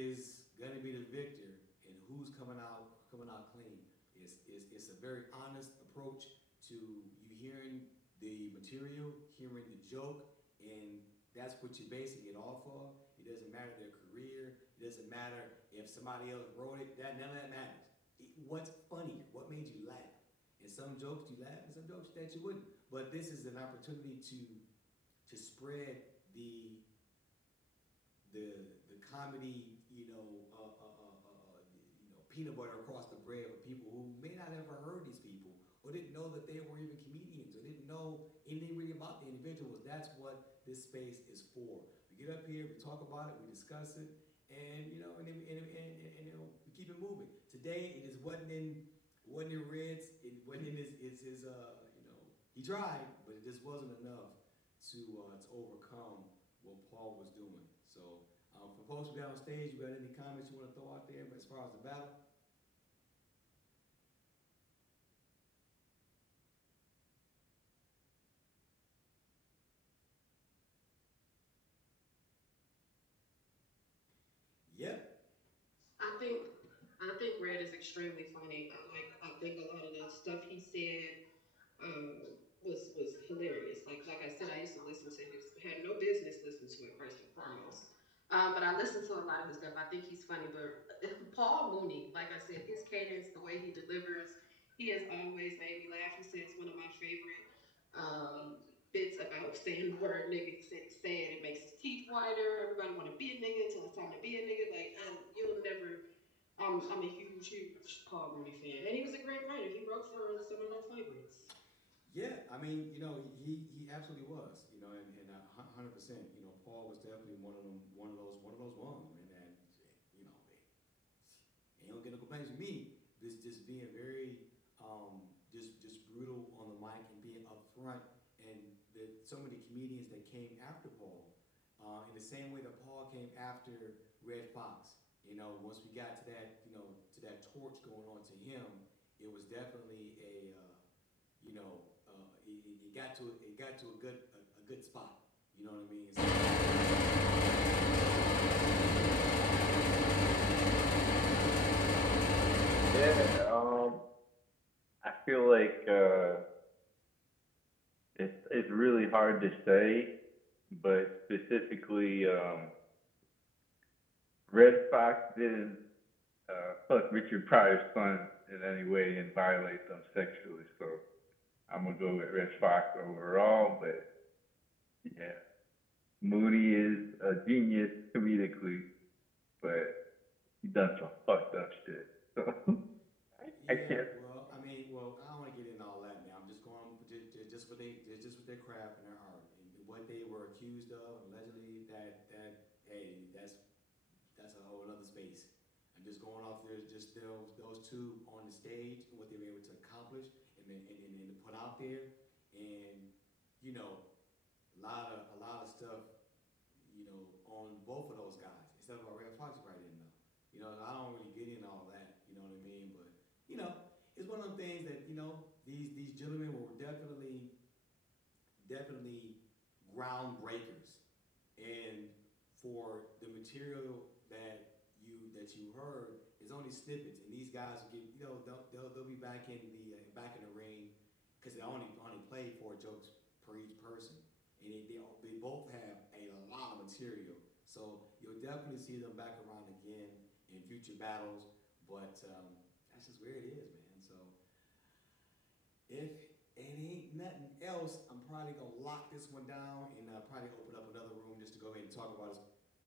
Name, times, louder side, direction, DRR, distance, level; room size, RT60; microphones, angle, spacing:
voice 1, 0.0-1.5 1.8-2.8 3.1-3.8 4.2-5.7 5.9-6.1 6.7-7.8 8.2-9.1 9.4-10.1 10.6-11.0 11.3-12.9 13.2-14.5 14.8-15.4 15.7-17.7 18.4-18.6 18.9-20.0 20.6-22.6 22.9-24.6 25.3-25.9 26.3-26.8 28.3-28.7 29.1-31.5 32.3-35.5 35.8-38.2 38.5-40.4 40.7-41.8 42.2-44.1 44.5-46.5 46.8-47.2 47.6-48.7 49.3-50.0 50.2-52.1 52.6-54.2 54.8-56.2 56.6-57.6 58.0-58.2 58.5-62.1 74.7-75.0 112.1-119.6 120.2-120.3 121.8-122.8 123.2-124.4 124.8-125.3 125.5-128.0 128.4-128.7 128.9-131.2 131.8-133.9 134.2-134.7 135.2-136.9 137.2-138.8 139.2-140.7 141.4-141.8 142.1-144.1 144.6-145.1 145.5-146.5 147.9-148.4 148.8-150.4 183.6-192.5 192.9-193.5 194.4-195.3 196.0-199.6 199.9-200.2 200.6-202.0 202.5-203.0 203.6-204.0 204.8-206.0 206.9-208.6 208.9-210.0 210.5-213.0 213.5-213.8 214.2-215.4 215.7-217.5 218.7-219.3 219.8-220.8 221.6-222.1 222.6-224.0 224.3-224.6 225.0-226.1 226.4-230.9 231.4-233.0 233.5-234.1 234.6-237.3 237.7-237.9 238.2-240.2 240.5-241.4 241.9-242.6 243.2-243.6 244.1-244.3 245.9-246.1 246.6-252.4, left 1 dB, 15° left, -2 dB, 2.8 m, -51 dB
voice 2, 76.0-76.4 77.0-81.1 81.8-82.3 82.6-87.9 88.3-90.0 90.3-90.7 91.0-94.2 94.8-97.4 97.9-98.5 98.9-106.0 106.6-111.2, left 1 dB, 70° left, -3 dB, 2.9 m, -42 dB
sound 1, 146.2-153.4, left 2 dB, 45° left, 1.3 m, -31 dB
voice 3, 152.9-154.0 155.0-156.4 158.2-160.1 160.7-162.7 164.5-165.7 166.5-171.0 171.7-174.0 175.2-175.4 176.2-177.9 178.1-178.8 179.6-179.9 180.6-182.0 182.4-182.8 183.4-184.1, equal, ahead, 4 dB, 0.5 m, -32 dB
20.5 x 9.5 x 2.4 m, 0.77 s
head